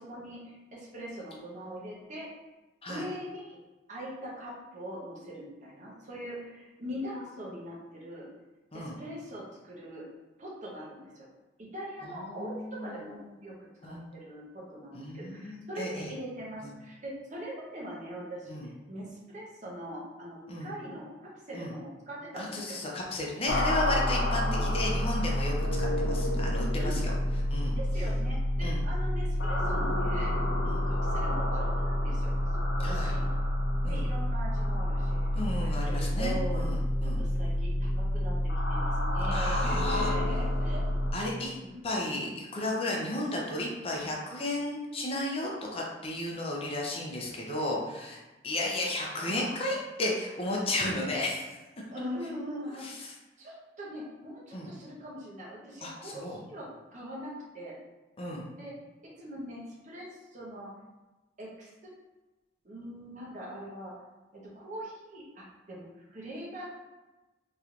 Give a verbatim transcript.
そこにエスプレッソの粉を入れて、はい。上に空いたカップを乗せるみたいな、そういうにだんそうになってるエスプうん。レッソを作るポットがあるんですよ。イタリアのお家とかでもあよく使あ。あ、ってるポットなんうですけど、ーん。それに入ええええ。れてます。うん。で、それまではね、私、うん。ネスプレッソの、あの、機うん。械のカプセルうん。のを使ってたんあ、ですよ。そうそうそう、カプセルね。あれは割と一般的で、日本でもよく使ってます。あの、売ってますよ。うん。ですよね。で、うん。あのネスプレッソのね、うん。カプセルも悪くないんですよ、すごく。はい。うで、いん。ろんな味もあるし。うんうん、ありだますね。うけど、んうん。ちょっと最近高くなってきてますあね。あ、あれ一杯いくらぐらい、日本だと一杯ひゃくえんしないよとかっていうのが売りらしいんですけど、いやいや、ひゃくえんかいって思っちゃうのね。うんうんうんうん。ちょっとね、もうちょっとうん。するかもしれない。私、あ、コーそう。ヒーは買わなくて、うん。で、いつもね、エスプレッソのエクスうーん、なんだ、あれは、えっと、コーヒーあ、でもフレーバー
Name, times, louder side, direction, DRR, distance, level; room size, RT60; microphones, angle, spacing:
voice 1, 0.0-2.3 2.9-3.6 3.9-8.3 8.7-10.1 10.4-11.3 11.6-22.8 24.1-24.2 24.5-24.7 26.8-26.9 27.6-30.3 30.9-33.3 33.8-35.3 35.6-36.6 37.0-40.9 41.6-42.4 49.2-49.7 51.9-53.1 53.4-57.8 58.6-58.7 59.2-60.7 61.4-61.9 62.6-63.9 64.3-66.7, equal, 45° right, -4 dB, 0.9 m, -42 dB
voice 2, 12.0-13.2 13.8-14.1 14.9-16.1 16.6-16.7 18.5-18.7 20.5-20.7 21.5-21.7 22.4-27.1 27.5-27.8 28.6-28.8 30.6-30.8 32.8-33.1 33.8-34.1 35.3-37.2 39.3-40.1 41.1-41.5 41.8-51.6 52.8-53.1 54.5-54.7 55.8-56.4 58.2-58.5, left 1 dB, 35° left, -2 dB, 0.6 m, -34 dB
sound 1, 23.5-41.1, left 1 dB, 80° left, 0.5 m, -28 dB
3.2 x 2.9 x 2.4 m, 1.1 s
head